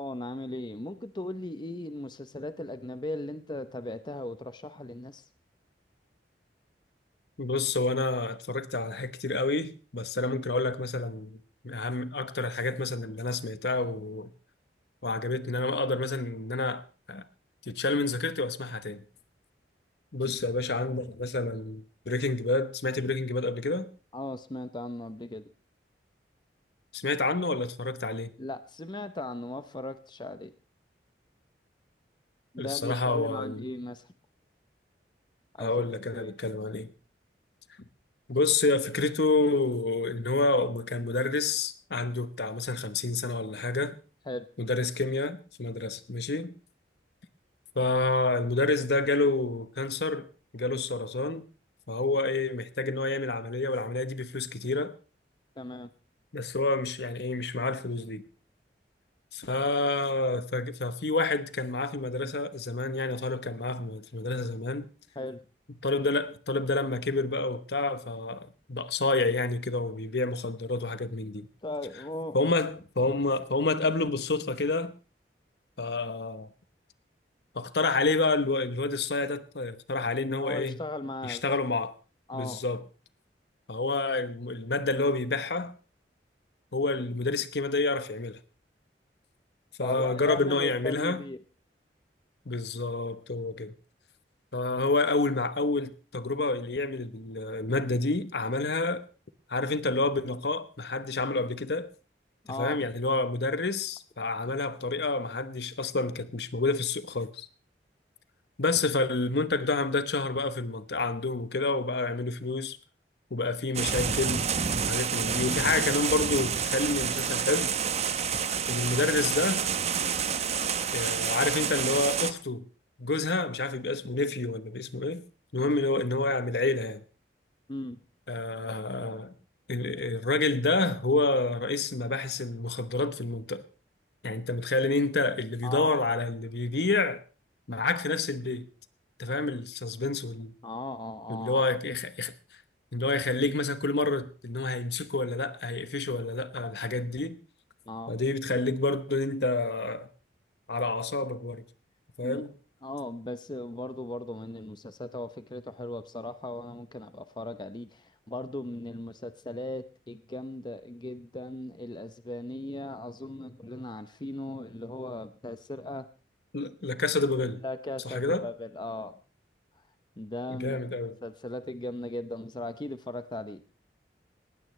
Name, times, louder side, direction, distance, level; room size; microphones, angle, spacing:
voice 1, 0.0-5.2 24.1-25.4 28.4-30.5 32.5-34.0 35.6-35.7 36.1-36.3 44.3-44.5 55.6-55.9 65.2-65.4 71.6-72.4 80.2-81.6 82.3-82.6 89.8-91.4 102.4-102.8 127.7-128.0 135.6-136.1 140.6-141.7 147.9-148.1 152.2-152.4 152.8-166.1 167.6-169.2 170.2-170.8 171.2-173.6, left 1 dB, 25° left, 0.7 m, -38 dB
voice 2, 7.4-11.4 11.6-14.3 15.0-16.8 17.1-17.2 17.7-19.0 20.1-23.9 26.9-28.3 32.6-33.7 35.6-36.9 38.3-44.0 44.6-46.5 47.7-50.3 50.5-51.4 51.9-54.9 56.3-58.2 59.3-64.9 65.8-71.5 72.3-74.9 75.8-76.5 77.5-80.8 81.2-81.9 82.3-82.8 83.7-85.7 86.7-88.4 89.8-91.2 92.5-93.7 94.5-99.0 99.5-101.9 102.6-107.5 108.6-112.8 113.3-114.5 114.9-117.7 118.7-119.6 120.9-122.7 123.0-125.2 125.5-127.0 128.3-129.3 129.7-133.6 134.2-137.2 137.7-138.7 139.2-140.5 141.3-142.3 142.9-147.4 148.1-150.1 150.7-151.6 152.2-152.5 166.5-167.6 168.0-168.5 170.5-171.2, left 3 dB, 65° left, 1.0 m, -29 dB
sound 1, 113.7-122.3, right 7 dB, 40° right, 0.8 m, -29 dB
19.5 x 16.0 x 3.2 m
head